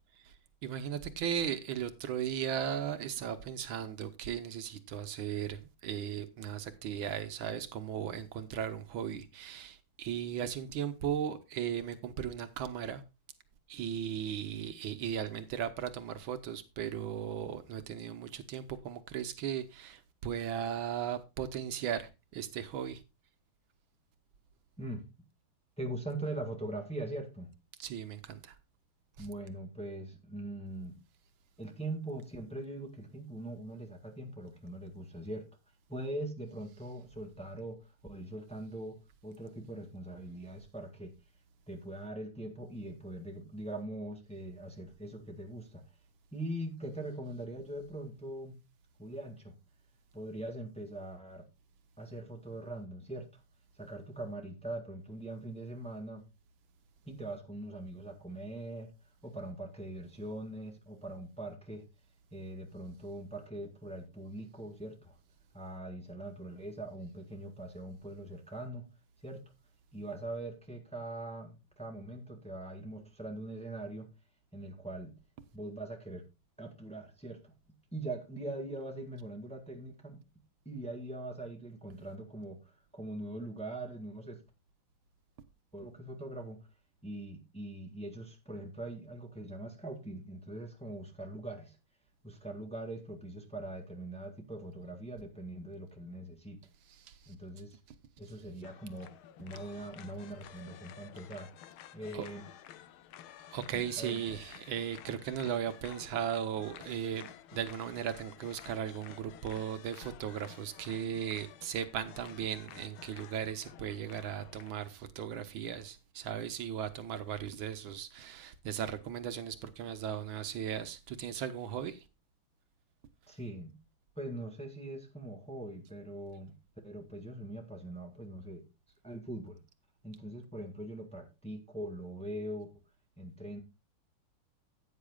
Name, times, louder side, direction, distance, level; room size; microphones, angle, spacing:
voice 1, 0.6-13.0 13.7-23.0 27.8-28.6 29.2-29.3 96.9-97.3 102.1-102.3 103.5-122.0, right 9 dB, 80° right, 1.7 m, -37 dB
voice 2, 25.8-27.5 29.2-30.9 31.6-35.4 35.9-41.1 41.7-45.8 46.3-48.6 49.0-49.5 50.1-51.5 52.0-53.4 53.7-56.2 57.0-58.9 59.2-61.8 62.3-65.2 65.5-68.9 69.2-69.4 69.9-74.1 74.5-75.2 75.5-76.3 76.6-77.5 77.9-80.2 80.6-84.4 85.7-86.7 87.0-91.8 92.2-96.6 97.3-97.8 98.2-101.5 101.9-102.4 103.7-104.2 123.3-123.8 124.1-126.6 126.8-128.7 129.0-129.6 130.0-132.7 133.2-133.6, right 1 dB, 5° left, 1.6 m, -42 dB
sound 1, 98.6-114.7, left 11 dB, 90° left, 1.6 m, -53 dB
15.0 x 9.2 x 2.4 m
omnidirectional pair, 2.2 m